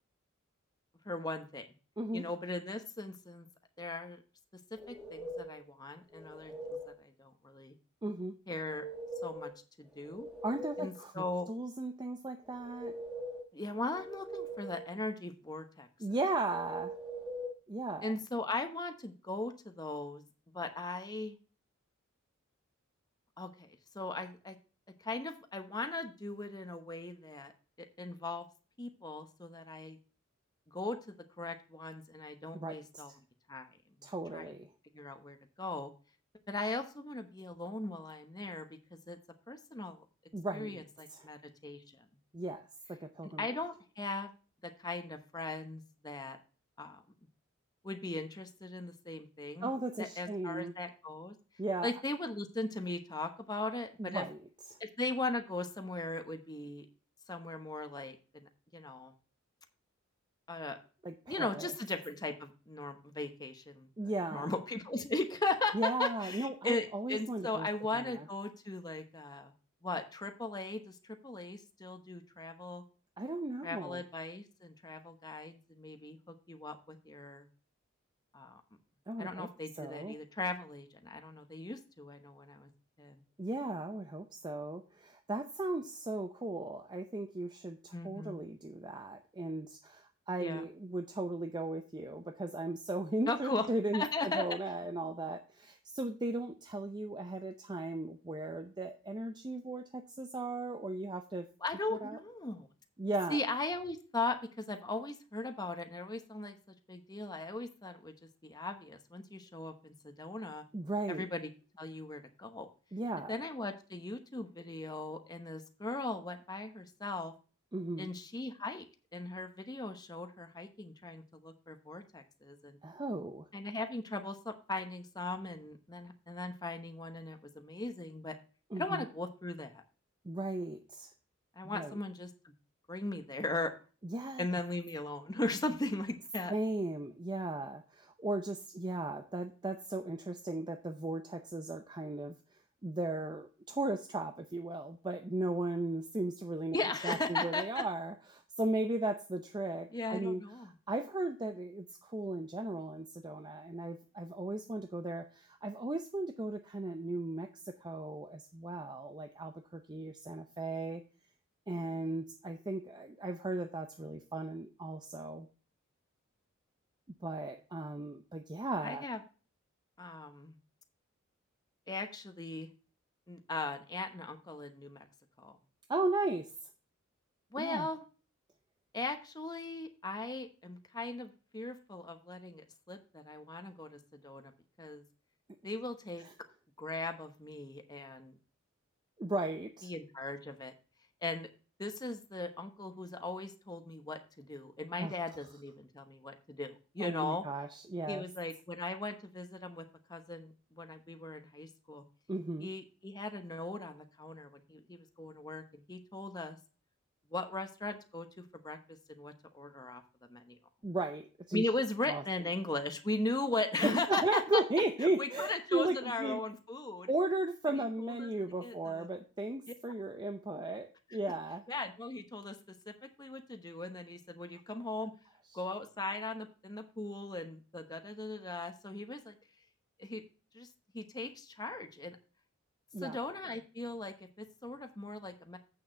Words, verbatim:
For one thing, you Mhm. know, but in this instance, there are specific things that I want and other things that I don't really Mhm. care so much to do, Aren't there, like, and so crystals and things like that? Yeah, well, I'm looking for the energy vortexes. Yeah. Yeah. And so I want to go to those, but I Okay, so I I I kind of I wanna do it in a way that it involves people so that I go to the correct ones and I don't waste Right. all my time trying to Totally. figure out where to go, but I also wanna be alone while I'm there because it's a personal Right. experience like meditation. Yes, like a And I pilgrimage. don't have the kind of friends that, um, would be interested in the same thing Oh, that's a that as far as shame. that goes. Yeah. Like, they would listen to me talk about it, but if Right. if they wanna go somewhere, it would be somewhere more like an you know uh, Like you know, just a Paris. different type of norm vacation that Yeah. normal people take. Yeah, no, I've And always and wanted to so go I to wanna that. go to, like, uh, what, AAA? Does AAA still do travel I don't travel know. advice and travel guides and maybe hook you up with your, um Oh, I I don't know if hope they do that so. either travel agent, I don't know, they used to, I know when I was a kid. Yeah, I would hope so. That sounds so cool. I think you should Mhm. totally do that, and Yeah. I would totally go with you because I'm so Oh, cool. interested in Sedona and all that. So they don't tell you ahead of time where the energy vortexes are, or you have to I figure it don't out? know. Yeah. See, I always thought because I've always heard about it and it always sound like such a big deal, I always thought it would just be obvious. Once you show up in Sedona, Right. everybody can tell you where to go. But Yeah. then I watched a YouTube video and this girl went by herself Mhm. and she hiked, and her video showed her hiking trying to look for vortexes and Oh. and having trouble some finding some and then and then finding one and it was amazing, but I don't wanna Mhm. go through that. Right. I want Right. someone just to bring me there and then leave Yes. me alone or something like that. Same, yeah. Or just yeah, that that's so interesting that the vortexes are kind of their tourist trap, if you will, but no one seems to really know Yeah. exactly where they are. So maybe that's the trick. Yeah, I I don't mean, know. I've heard that i it's cool in general in Sedona, and I've I've always wanted to go there. I've always wanted to go to kinda New Mexico as well, like Albuquerque or Santa Fe, and I think I I've heard that that's really fun and also. But, um, but I yeah. have, um actually, n uh, an aunt and uncle in New Mexico. Oh, nice. Yeah. Well, actually, I am kind of fearful of letting it slip that I wanna go to Sedona because they will take grab of me and Right. be in charge of it, and this is the uncle who's always told me what to do, and my dad Ugh. doesn't even tell me what to do, you Oh my know? gosh, He was like yes. when I went to visit him with a cousin when I we were in high school, Mhm. he he had a note on the counter when he he was going to work, and he told us what restaurant to go to for breakfast and what to order off of the menu. Right, I it's mean, it just was written in awesome. English, we knew what like, Exactly. we coulda You're like, chosen our "We own food, ordered but from he a told us menu to get before, the but yeah. thanks for your input." Yeah. Yeah, no, he told us specifically what to do, and then he said, "When you come home, Oh my go gosh. outside on the in the pool and the da da da da da," so he was like he just he takes charge, and Yeah. Sedona, I feel like if it's sort of more like a me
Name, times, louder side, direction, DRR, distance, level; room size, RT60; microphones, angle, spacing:
voice 1, 1.0-1.7 2.1-3.5 3.8-4.2 4.7-6.5 7.0-7.7 8.5-8.9 9.2-9.5 9.8-10.3 10.8-11.5 13.5-15.9 18.0-20.2 20.5-21.4 23.4-24.6 25.0-27.5 28.0-28.5 28.8-30.0 30.7-33.1 33.5-33.7 34.3-34.5 34.9-35.9 36.5-38.7 39.1-39.2 39.5-40.0 40.5-41.8 43.4-44.3 44.6-46.4 46.8-47.0 47.8-49.7 50.0-51.4 51.8-54.2 54.8-56.9 57.3-58.2 58.7-59.1 60.5-60.8 61.3-69.5 69.8-72.8 73.6-77.5 78.3-78.6 79.2-82.7 83.0-83.2 87.9-88.4 90.4-90.6 93.3-93.7 93.9-94.4 101.6-102.7 103.3-106.6 106.9-108.1 108.4-110.6 111.1-111.5 111.8-112.7 113.3-117.3 118.0-118.8 119.1-122.8 123.5-128.4 128.7-129.8 131.6-132.5 132.9-133.7 134.4-136.5 146.7-147.8 149.9-150.7 168.8-169.2 170.0-170.6 171.9-172.7 173.3-175.1 175.4-175.6 177.5-178.0 178.9-184.5 184.8-185.0 185.6-186.2 186.8-188.4 189.8-190.7 191.2-191.5 191.8-197.4 198.1-199.8 200.1-202.0 202.6-206.6 207.3-208.3 208.6-208.8 209.1-210.0 210.3-210.6 211.5-214.6 215.2-217.1 217.7-218.3 218.6-219.1 221.7-222.6 222.9-225.1 225.5-229.3 230.0-230.2 230.5-230.7 230.9-232.2 233.0-235.6, left 2 dB, 20° left, 7 dB, 0.9 m, -38 dB
sound 1, 4.8-5.6 6.1-7.0 8.6-9.6 9.9-11.0 12.4-13.5 13.9-14.9 16.5-17.5, right 1 dB, 5° right, 1.2 m, -43 dB
voice 2, 8.0-8.4 10.4-12.9 16.0-16.9 17.7-18.1 32.5-32.8 34.0-34.7 40.3-40.8 41.1-41.3 42.3-43.5 49.6-50.7 51.6-51.9 54.0-54.4 54.7-54.8 61.0-61.7 64.0-64.5 65.7-67.7 67.9-68.2 73.2-74.0 79.1-79.5 79.8-80.1 83.4-101.5 102.0-102.2 103.0-103.4 110.7-111.3 112.9-113.3 117.7-118.1 122.8-123.5 128.7-129.0 130.2-131.1 131.6-131.9 134.0-134.5 136.5-146.8 147.0-161.0 161.7-165.5 167.2-169.1 175.9-176.5 177.6-177.9 186.2-186.3 189.2-189.9 195.0-195.1 197.0-198.3 202.3-202.7 210.8-211.7 212.1-212.2 213.8-216.4 217.1-221.6 232.9-233.2, right 2 dB, 20° right, 7 dB, 0.5 m, -36 dB
8.4 x 6.5 x 4.2 m, 0.36 s
head